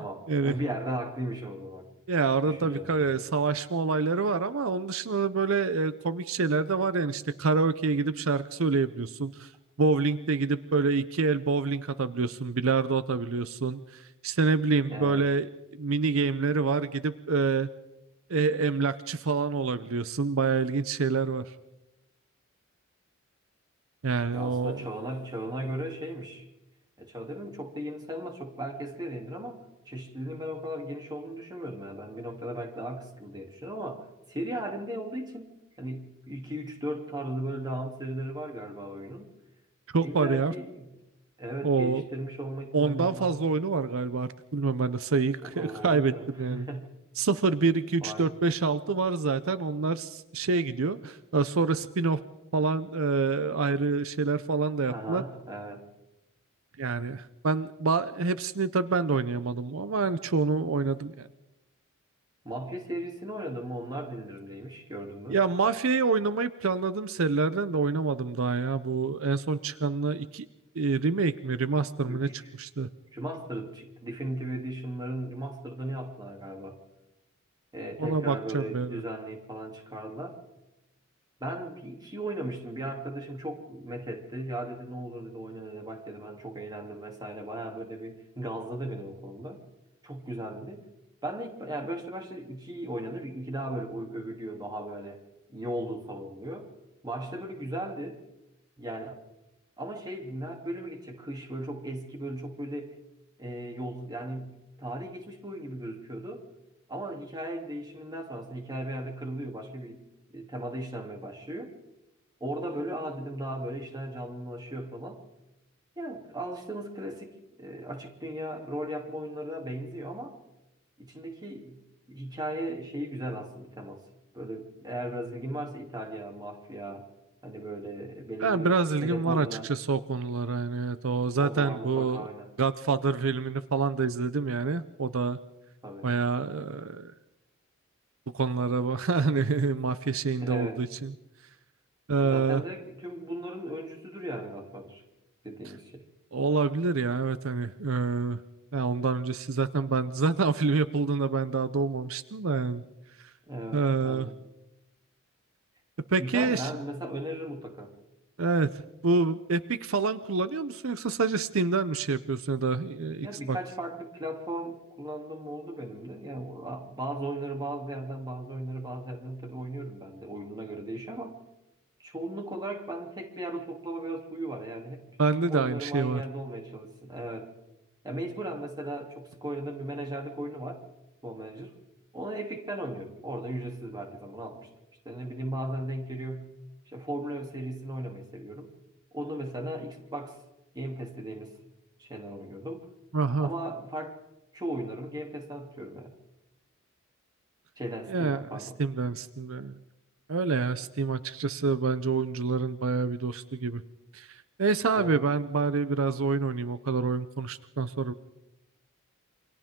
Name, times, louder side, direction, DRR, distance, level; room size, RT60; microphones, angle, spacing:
voice 1, 0.0-1.9 2.4-3.2 14.9-15.2 24.3-26.4 27.0-39.3 39.9-40.9 41.4-43.3 45.4-47.0 48.0-48.3 54.9-55.8 62.4-65.4 72.0-72.5 73.1-76.8 77.7-80.4 81.4-89.6 90.0-90.8 91.2-95.2 95.5-96.7 97.0-98.2 98.8-99.2 99.8-102.9 103.4-106.4 106.9-110.0 110.3-111.7 112.4-115.2 116.0-120.4 121.0-121.8 122.1-124.0 124.3-127.1 127.4-128.7 129.0-129.7 131.4-132.5 135.8-136.1 140.4-140.8 142.2-145.0 145.4-146.0 153.5-154.3 156.2-157.9 163.2-171.4 172.0-175.0 175.4-177.5 178.0-180.8 181.2-181.7 182.1-184.7 185.0-186.6 186.9-188.7 189.1-190.4 190.7-191.5 192.0-192.9 193.4-194.2 194.5-196.1 197.8-198.8 204.9-205.2, right 1 dB, 20° right, 2 dB, 3.0 m, -37 dB
voice 2, 2.1-9.5 9.8-17.7 18.3-21.5 24.0-24.9 39.9-40.5 41.6-42.0 42.7-46.7 47.2-52.2 52.5-55.2 56.8-61.3 65.3-70.5 70.8-72.3 72.6-72.9 78.0-79.0 128.4-132.3 132.6-135.4 136.0-137.1 138.3-141.1 142.1-142.6 146.3-148.4 148.7-152.8 153.7-154.3 156.1-156.7 158.4-158.7 159.0-163.6 175.2-176.2 193.1-193.5 198.1-199.8 200.3-203.8 204.1-208.1, right 4 dB, 75° right, 13 dB, 0.7 m, -27 dB
28.0 x 24.5 x 3.7 m, 0.95 s
head